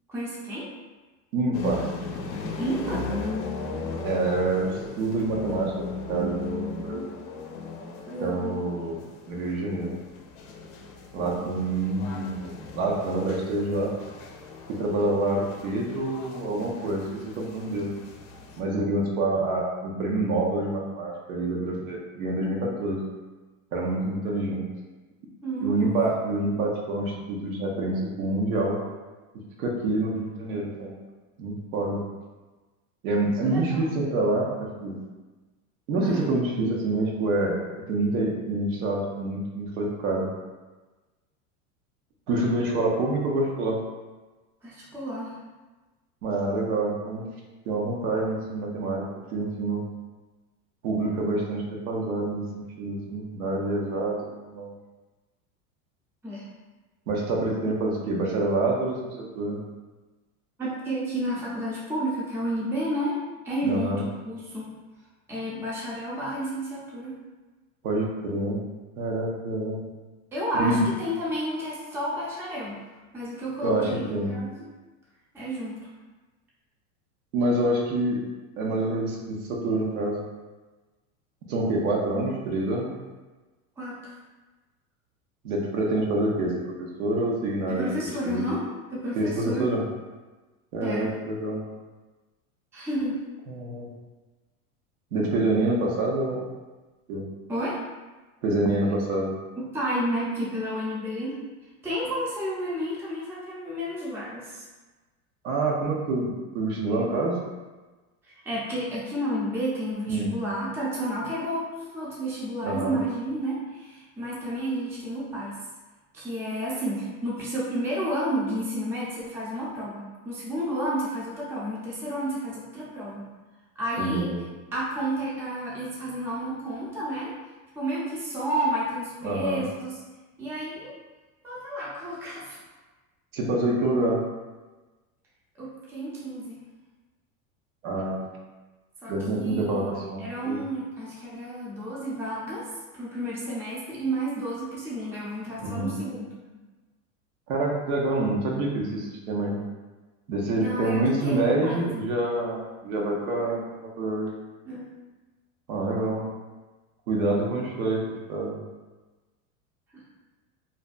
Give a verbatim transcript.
ímpar. Ímpar? É, estudo de matemática aplicada no Brasil. É no Rio de Janeiro. Lá com lá com o Oeste já fui trabalhar lá feito alguma coisa, não sei se estamos vendo. Mas eu vi um prêmio Nobel de matemática ali da Brasileira, em dois mil e quatorze. Era muito, muito inteligente. Uhum. E o INPA, o INPA tipo, é um instituto de referência mundial que fica aqui no Rio de Janeiro, tá? Muito foda. E é, é muito difícil entrar lá, acho que. Não sei se é tão difícil assim, mas tipo, é, tem muita gente lá muito, muito qualificada. Tu estudou em escola pública ou particular? Particular. Mas legal, então tem uma vontade de ensinar matemática, porque o ensino público é bastante defasado nesse sentido, assim, na área de exatas. É. Mas você está pretendendo fazer o quê? Bacharelado ou licenciatura? É porque aqui na faculdade pública, que é o U N B, né? É muito uhum. curso. É bacharel barra licenciatura. Pode crer. É, é. Eu acho que tem também que é só bacharel. Mas o que eu coloquei no caso é junto. Mas eu acho que é mais ou menos licenciatura no caso. São o quê? Quatro anos? Três anos? Quatro. Daí tu pretende fazer o quê? Ser professora ou seguir na área? Professora, não? Eu professora. professora? É, é. legal. Daí tu fez Enem ano passado? Oi? Fez Enem ano passado? O pai, né? Porque pela U N B tem como ser o Enem também, só que é menos vagas. Ah, como é que foi o vestibular, no caso? É, porque aqui na U N B tem um vestibular tradicional, que é igual os outros vestibulares, uhum. imagine, né? Mas também a gente tem o P A S, que é assim, no seu primeiro ano de ensino médio você faz uma prova, no segundo ano você faz outra prova, no terceiro ano você faz outra prova. Aí a conta, a, eles fazem lá uma conta, né? Tipo, meio que soma, aí tem os textos, uhum. e aí bota lá a colocação. Você passou em que lugar? Eu fiquei em quinze. Ah. Só que eram, acho que era doze vagas pro primeiro semestre e mais doze pro segundo. Eu vou entrar só no segundo. Caraca, que legal, não sabia que existia esse sistema aí. Desse no ensino médio já, já vai ficar. Ah, legal. Cuidado com o histórico, tá?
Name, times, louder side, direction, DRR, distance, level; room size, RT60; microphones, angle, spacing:
voice 1, 0.1-0.7 2.6-3.5 8.1-8.6 11.2-11.4 25.4-26.0 33.4-33.9 36.0-36.5 42.3-42.6 44.6-45.3 56.2-56.5 60.6-63.2 63.4-64.7 65.3-67.2 70.3-72.9 73.1-74.5 75.3-75.9 83.8-84.1 87.7-88.6 88.9-89.7 90.8-91.2 92.7-93.2 97.5-97.8 99.6-101.4 101.8-104.6 108.2-115.6 116.1-123.3 123.8-124.3 124.7-127.3 127.8-130.0 130.4-130.9 131.4-132.6 135.6-136.6 139.0-139.9 140.2-142.7 143.0-146.2 150.6-151.8 154.7-154.9 159.9-160.0, right 1 dB, 5° right, -7 dB, 0.4 m, -31 dB
voice 2, 1.3-1.8 4.0-7.2 8.2-9.0 9.3-9.9 11.1-13.9 14.7-17.9 18.5-23.0 23.7-24.6 25.6-28.8 29.6-31.0 31.4-32.0 33.0-35.0 35.9-37.6 37.9-40.3 42.3-43.8 46.2-47.3 47.7-49.0 49.3-49.8 50.8-54.7 57.1-59.6 63.6-64.0 67.8-68.6 69.0-69.8 70.5-70.9 73.6-74.4 77.3-78.2 78.6-80.2 81.5-82.9 85.4-87.9 88.2-88.5 89.1-89.8 90.7-91.6 93.5-93.9 95.1-96.5 97.1-97.2 98.4-99.3 105.4-107.4 110.1-110.3 112.6-112.9 124.0-124.4 129.2-129.6 133.3-134.2 137.8-138.2 139.1-140.6 145.6-145.9 147.5-149.6 150.3-153.6 154.0-154.3 155.7-156.3 157.1-158.6, right 2 dB, 80° right, -2 dB, 0.8 m, -27 dB
sound 1, 1.5-18.6, left 3 dB, 70° left, 0.5 m, -37 dB
2.5 x 2.1 x 2.4 m, 1.2 s
supercardioid pair, 110°, 42 cm